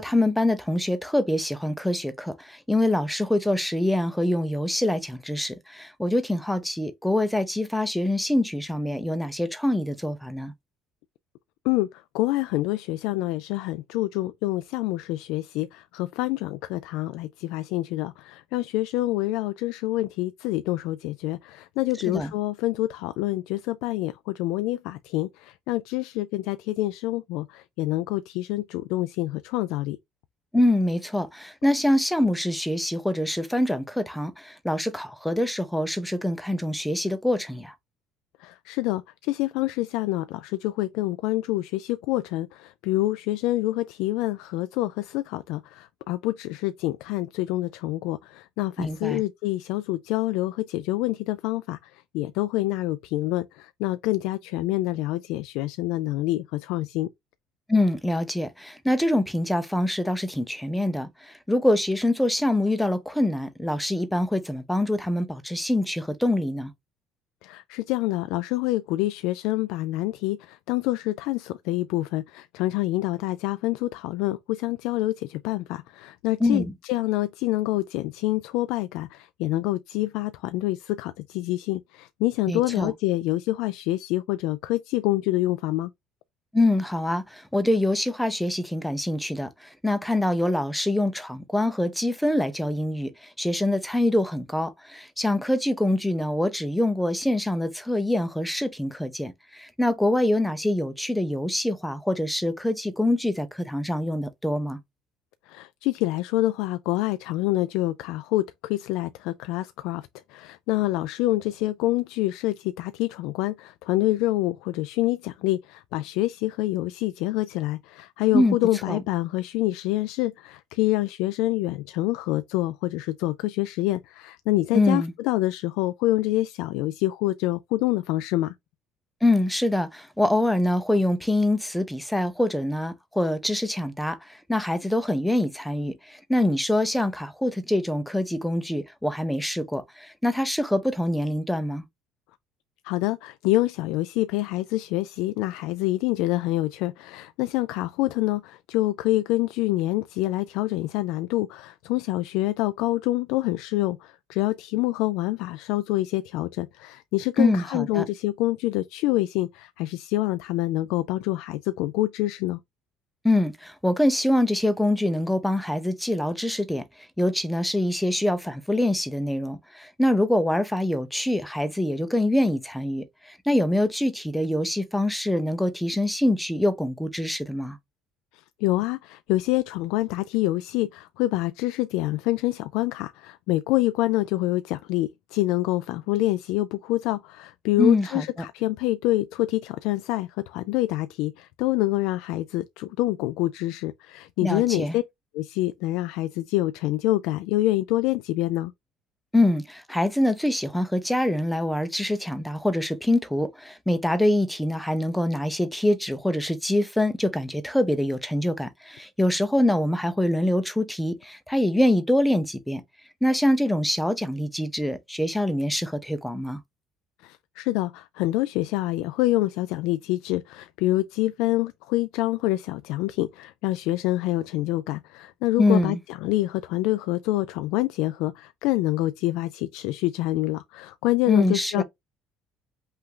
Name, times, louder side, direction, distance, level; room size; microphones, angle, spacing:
voice 1, 0.0-10.5 22.0-22.3 30.5-37.7 48.8-49.2 57.7-66.7 76.4-76.7 82.5-82.9 86.5-104.8 118.3-118.6 118.9-119.0 124.7-125.1 129.2-141.8 157.4-158.0 163.2-166.8 167.2-177.8 187.8-188.3 194.4-195.0 199.3-212.8 213.2-216.6 225.6-226.0 231.3-231.8, left 1 dB, 5° left, 0.5 m, -25 dB
voice 2, 12.1-30.0 38.4-57.1 67.4-85.9 105.5-128.5 142.8-162.6 178.6-195.0 195.3-198.7 217.2-231.8, left 17 dB, 75° left, 0.3 m, -26 dB
5.5 x 2.5 x 3.7 m
cardioid pair, 165°, 0 cm